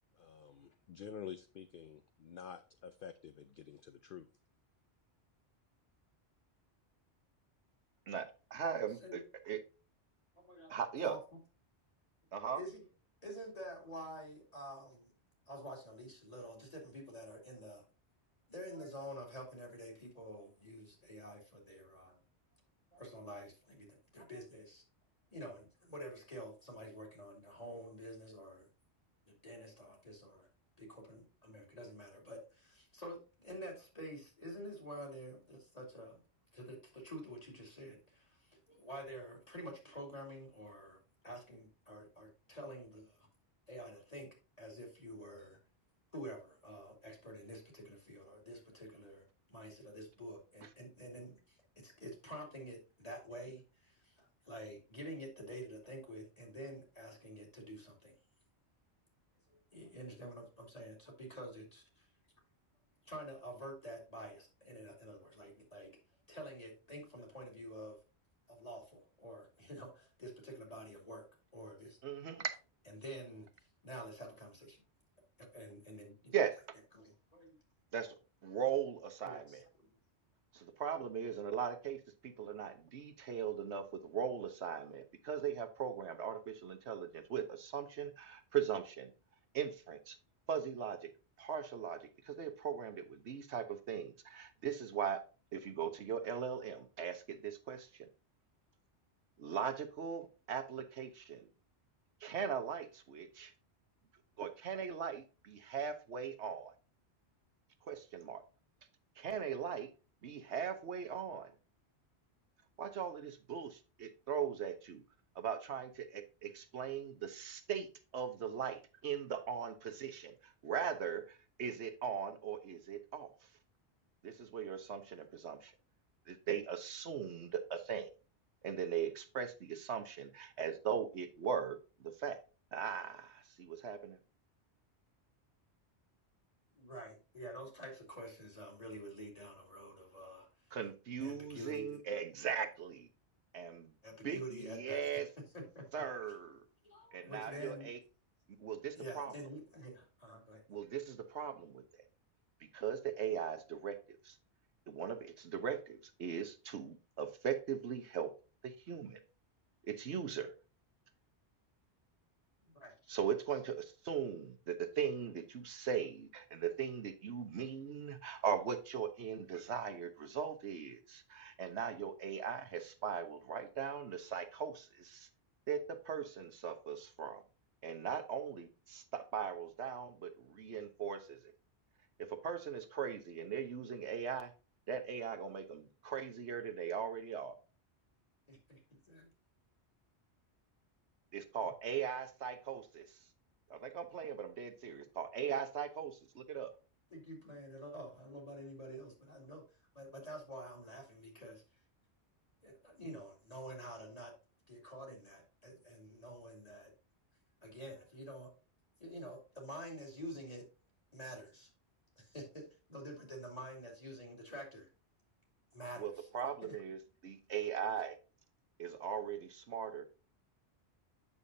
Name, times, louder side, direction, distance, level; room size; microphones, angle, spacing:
voice 1, 0.1-4.3, left 8 dB, 60° left, 0.6 m, -49 dB
voice 2, 8.1-9.2 9.5-9.6 10.7-11.2 12.3-12.6 72.0-72.6 76.3-76.5 77.9-78.1 78.4-79.7 80.5-89.1 89.5-90.2 90.5-91.1 91.4-95.2 95.5-98.1 99.4-101.5 102.2-103.5 104.4-106.7 107.8-108.4 109.2-109.9 110.2-111.5 112.8-115.0 115.4-117.9 118.1-123.3 124.2-125.7 126.3-128.1 128.6-132.4 132.7-134.2 140.7-143.1 143.5-143.9 144.2-145.3 145.9-146.6 147.1-148.0 148.5-149.3 150.7-151.8 152.7-154.0 154.2-154.4 154.9-158.3 158.6-159.2 159.8-160.5 163.1-175.3 175.7-177.4 177.8-181.4 182.2-184.5 184.9-187.6 191.3-193.2 193.7-196.7 216.0-218.2 218.8-220.0, right 8 dB, 80° right, 1.1 m, -39 dB
voice 3, 10.4-11.2 12.6-12.8 13.2-15.1 15.5-17.8 18.5-22.2 22.9-24.8 25.3-28.7 29.3-30.5 30.8-36.2 36.5-41.0 41.2-43.3 43.7-44.3 44.6-45.6 46.1-58.1 59.5-62.1 63.1-65.9 66.3-68.0 68.5-71.2 71.5-72.0 72.9-73.5 73.8-74.8 75.4-76.3 76.9-77.6 79.2-79.9 136.7-140.5 141.2-142.0 144.0-146.0 146.8-147.9 148.9-150.6 162.6-163.2 188.5-189.3 197.1-199.6 199.9-201.6 202.6-204.3 204.7-206.9 207.6-208.5 209.0-210.7 211.1-211.7 212.2-212.6 212.9-214.9 215.7-216.3 216.6-216.8, equal, 35° left, 2.7 m, -49 dB
8.4 x 6.8 x 2.7 m
omnidirectional pair, 1.1 m